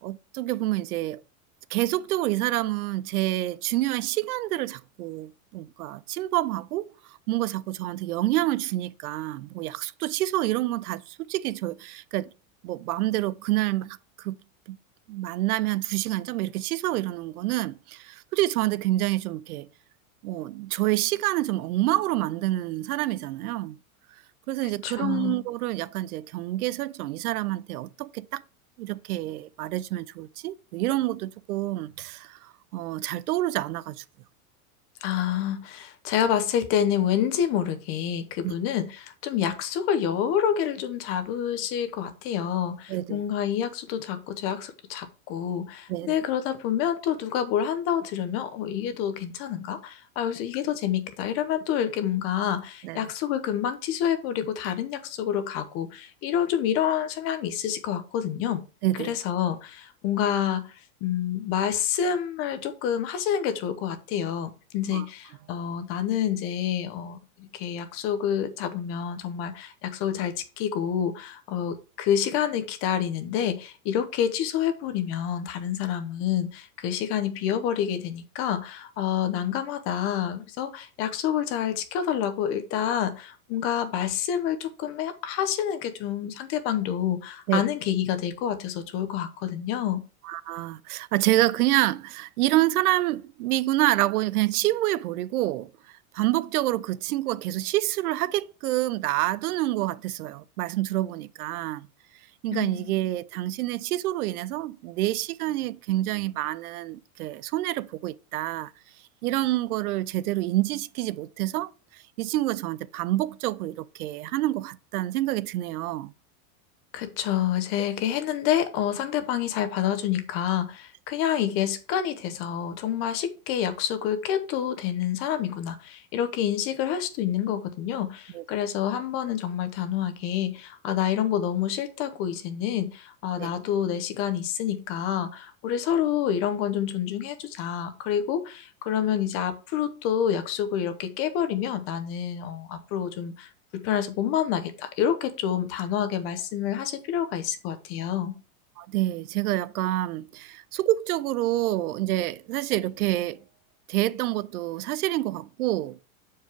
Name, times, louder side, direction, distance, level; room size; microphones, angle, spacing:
voice 1, 0.0-1.2 1.7-6.9 7.3-12.3 12.6-14.8 15.1-19.7 20.2-23.8 24.5-28.4 28.8-34.0 38.4-38.5 42.9-43.2 45.9-46.2 52.8-53.0 58.8-59.1 64.9-65.1 87.5-87.6 90.2-95.7 96.1-101.9 102.4-108.7 109.2-116.1 128.3-128.4 133.4-133.5 148.8-153.4 153.9-156.0, right 16 dB, 85° right, 0.6 m, -27 dB
voice 2, 24.8-25.4 35.0-58.6 59.0-90.0 102.5-102.9 116.9-148.4, left 9 dB, 30° left, 0.8 m, -28 dB
7.0 x 4.8 x 4.5 m
supercardioid pair, 160°, 43 cm